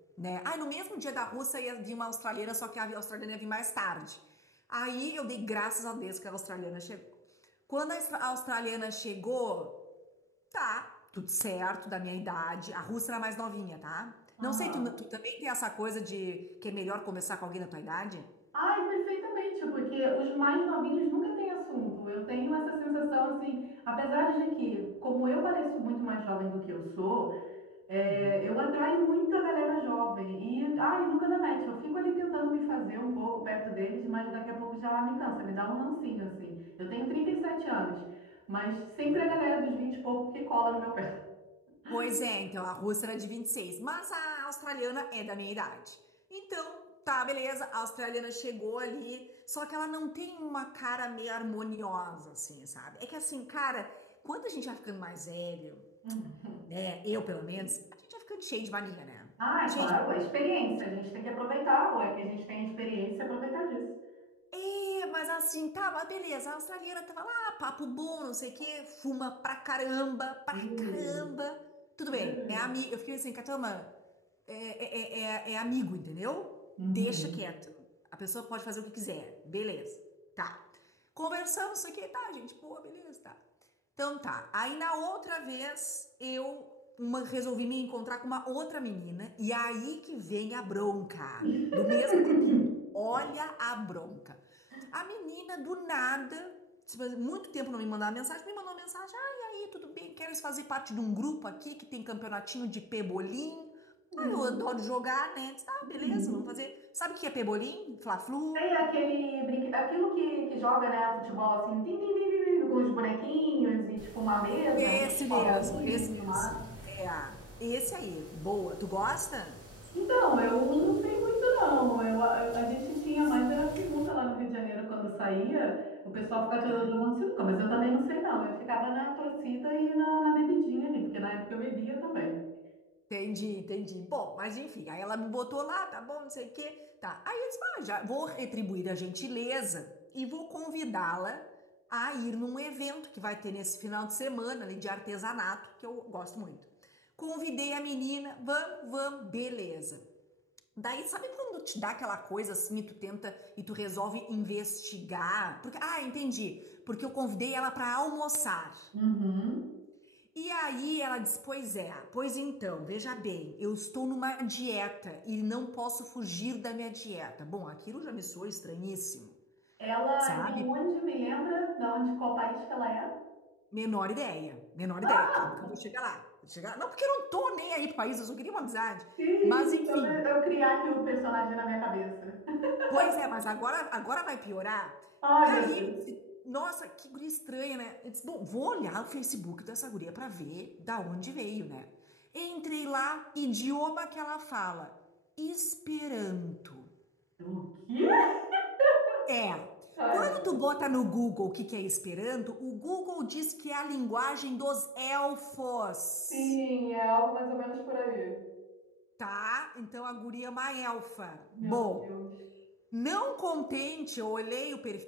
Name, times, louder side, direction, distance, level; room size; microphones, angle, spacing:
voice 1, 0.2-4.2 4.7-7.1 7.7-9.7 10.5-18.3 28.1-28.5 39.1-39.3 41.9-46.0 46.3-55.8 56.7-57.8 58.1-59.3 59.7-60.0 64.5-71.6 72.0-73.9 74.5-76.5 76.9-77.6 78.1-79.9 80.4-80.7 81.2-83.4 84.0-86.7 87.0-91.4 91.7-92.6 92.9-96.6 96.9-103.7 104.2-106.7 106.9-108.6 114.8-119.6 126.7-126.9 133.1-141.5 141.9-146.6 146.9-150.0 150.8-158.9 160.1-169.3 170.3-170.6 173.7-175.3 175.6-179.2 179.4-180.2 182.9-185.0 185.4-185.8 186.4-194.9 195.4-196.9 199.3-199.7 200.1-206.4 209.2-212.1 212.9-215.0, equal, 10° left, 0.4 m, -36 dB
voice 2, 14.4-14.8 18.5-27.4 27.9-38.0 38.5-41.2 41.8-42.1 56.0-56.7 59.4-63.9 70.5-71.2 72.2-72.6 76.8-77.3 91.4-92.8 94.7-94.9 104.1-104.6 105.9-106.5 108.5-116.6 119.9-132.4 158.9-159.7 169.8-173.1 175.0-175.8 179.2-183.1 185.2-185.9 197.4-199.3 200.0-200.3 206.3-208.4 211.5-211.8 212.1-212.3, right 1 dB, 85° right, 1.9 m, -30 dB
sound 1, 114.0-124.1, equal, 45° right, 2.0 m, -48 dB
7.8 x 4.8 x 3.0 m
cardioid pair, 55°, 34 cm